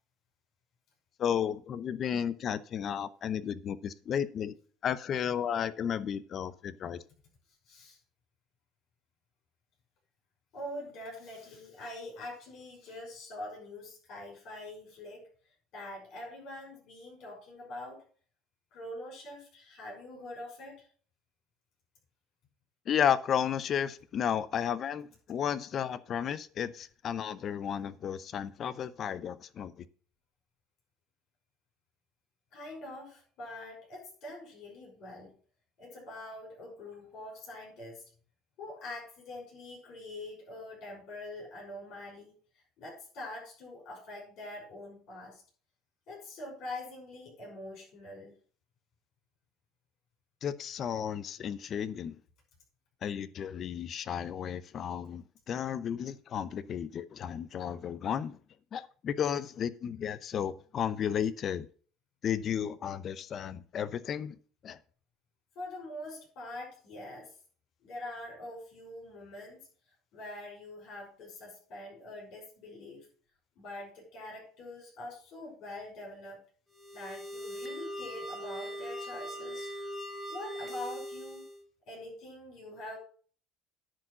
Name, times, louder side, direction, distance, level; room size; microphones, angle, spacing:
voice 1, 1.2-4.6 4.8-7.0 22.9-29.8 50.4-52.1 53.0-58.4 58.7-61.7 62.2-64.4 64.6-64.8, left 8 dB, 40° left, 0.7 m, -33 dB
voice 2, 7.7-8.0 10.5-15.2 15.7-18.0 18.7-20.9 32.5-35.3 35.8-38.0 38.6-42.3 42.8-45.4 46.1-48.3 65.6-67.3 67.8-69.6 70.1-73.1 73.6-76.4 76.9-79.7 80.3-81.5 81.9-83.0, left 1 dB, 55° left, 5.7 m, -44 dB
sound 1, 76.7-81.6, equal, ahead, 2.7 m, -40 dB
10.0 x 4.8 x 7.4 m
cardioid pair, 125°, 0 cm